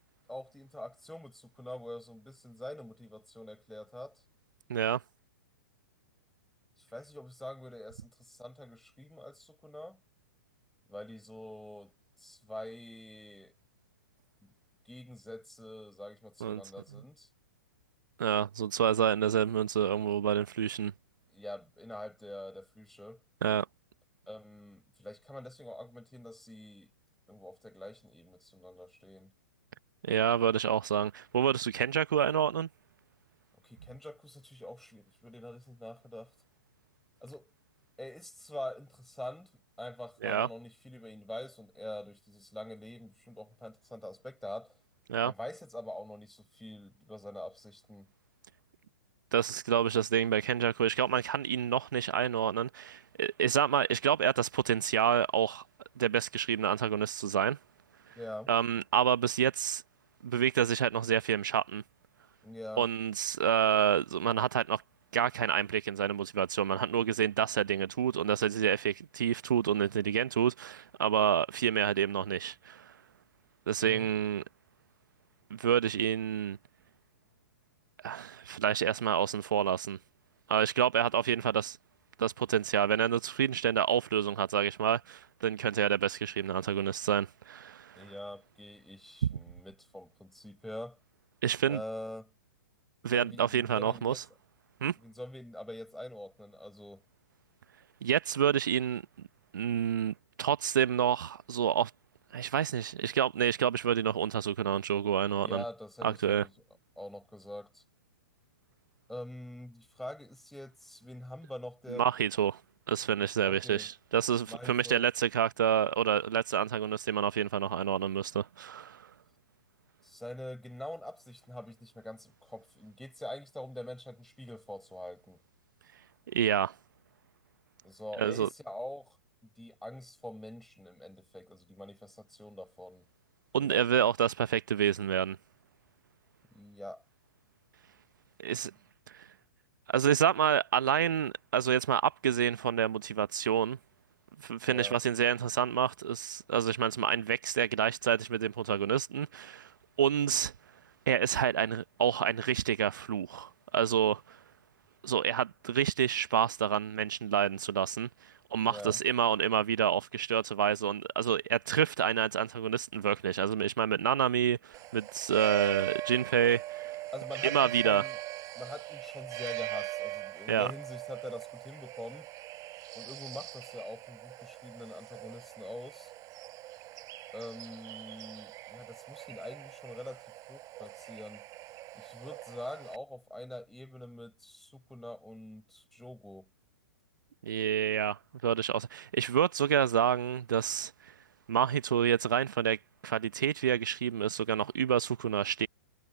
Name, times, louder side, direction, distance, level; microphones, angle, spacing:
voice 1, 0.3-4.2 6.8-10.0 10.9-13.5 14.4-14.5 14.9-17.3 21.3-23.2 24.3-26.9 27.3-29.3 33.6-36.3 37.2-37.5 38.0-39.5 39.8-44.8 45.2-48.1 58.2-58.5 62.4-62.9 73.8-74.1 88.0-91.0 91.7-92.3 93.0-94.2 95.0-97.0 105.4-106.5 107.0-107.8 109.1-112.1 113.4-113.9 114.5-115.1 120.0-125.4 127.8-129.2 129.6-133.1 133.5-134.0 136.5-137.0 144.6-145.0 158.7-159.0 167.1-168.2 168.6-172.3 172.9-176.1 177.3-181.5 181.9-186.5, left 1 dB, ahead, 7.2 m, -45 dB
voice 2, 4.7-5.0 16.4-16.6 18.2-20.9 23.4-23.7 30.1-32.7 40.2-40.5 45.1-45.3 49.3-55.6 56.0-57.6 58.5-59.8 60.2-61.8 62.8-64.8 65.1-72.9 73.7-74.4 75.5-76.6 78.0-80.0 80.5-81.8 82.2-88.0 91.4-91.8 93.0-94.2 94.8-94.9 98.0-99.0 99.5-101.9 102.3-105.6 106.0-106.4 112.0-112.6 112.9-119.0 126.3-126.7 128.2-128.5 133.5-135.4 138.4-138.7 139.2-139.3 139.9-143.8 144.4-149.7 150.0-150.5 151.1-154.4 155.0-158.1 158.5-167.0 167.4-168.0 170.5-170.7 187.4-190.9 191.5-195.7, right 9 dB, 70° right, 0.9 m, -28 dB
sound 1, 164.7-183.0, right 17 dB, 30° right, 7.5 m, -41 dB
hypercardioid pair, 120°, 11 cm